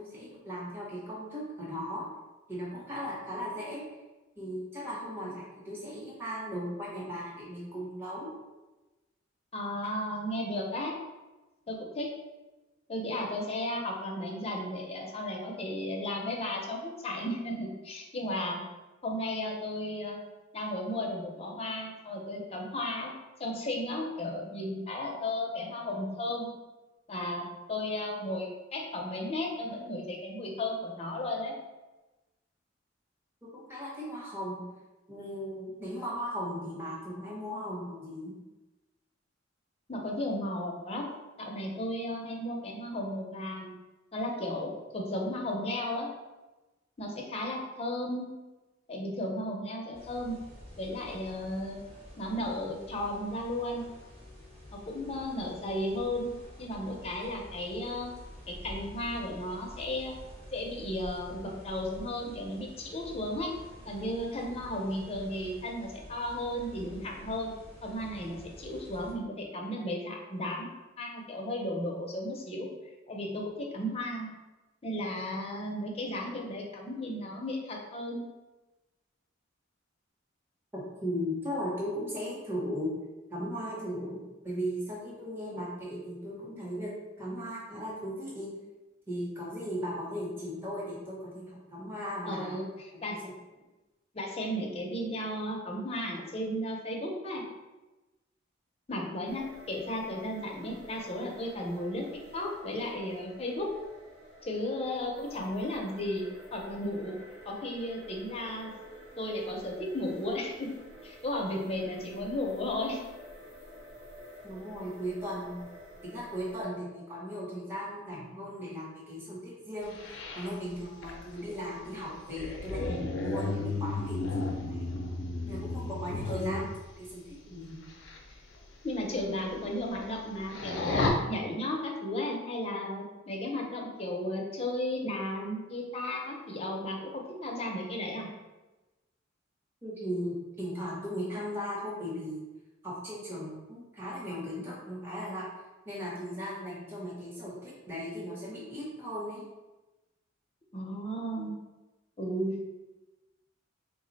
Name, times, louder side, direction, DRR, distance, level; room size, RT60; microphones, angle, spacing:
voice 1, 0.0-2.1 2.5-3.8 4.4-8.3 33.5-34.6 35.1-38.3 80.7-82.9 83.3-84.2 84.4-86.9 87.2-88.5 89.1-92.6 92.9-93.3 114.4-115.7 116.0-124.9 125.5-126.6 127.0-127.2 127.5-127.9 139.8-142.4 142.8-145.5 145.9-149.4, equal, 10° right, -7 dB, 0.8 m, -37 dB
voice 2, 9.5-10.9 11.7-12.1 12.9-18.6 19.0-20.2 20.5-23.1 23.4-26.5 27.1-31.6 39.9-41.0 41.4-43.7 44.1-46.1 47.0-48.3 48.9-50.4 50.8-51.8 52.2-53.9 54.7-56.3 56.6-58.1 58.5-60.1 60.5-63.5 63.8-67.5 67.8-70.7 71.0-72.7 73.1-74.3 74.8-78.3 92.3-93.2 94.1-97.4 98.9-102.0 102.3-103.7 104.4-107.2 107.5-108.7 109.2-110.7 111.0-113.0 126.2-126.7 128.8-131.0 131.3-138.3 150.7-151.5 152.2-152.5, left 1 dB, 30° left, 0 dB, 0.6 m, -34 dB
sound 1, 49.9-69.1, equal, 30° right, 1.1 m, -49 dB
sound 2, 99.2-116.6, equal, 80° right, 1.5 m, -50 dB
sound 3, 119.9-126.7 127.8-128.2 128.5-128.6 129.2-129.3 129.5-130.2 130.5-131.1, left 3 dB, 75° left, 0.5 m, -33 dB
3.3 x 2.1 x 3.9 m, 1.1 s
head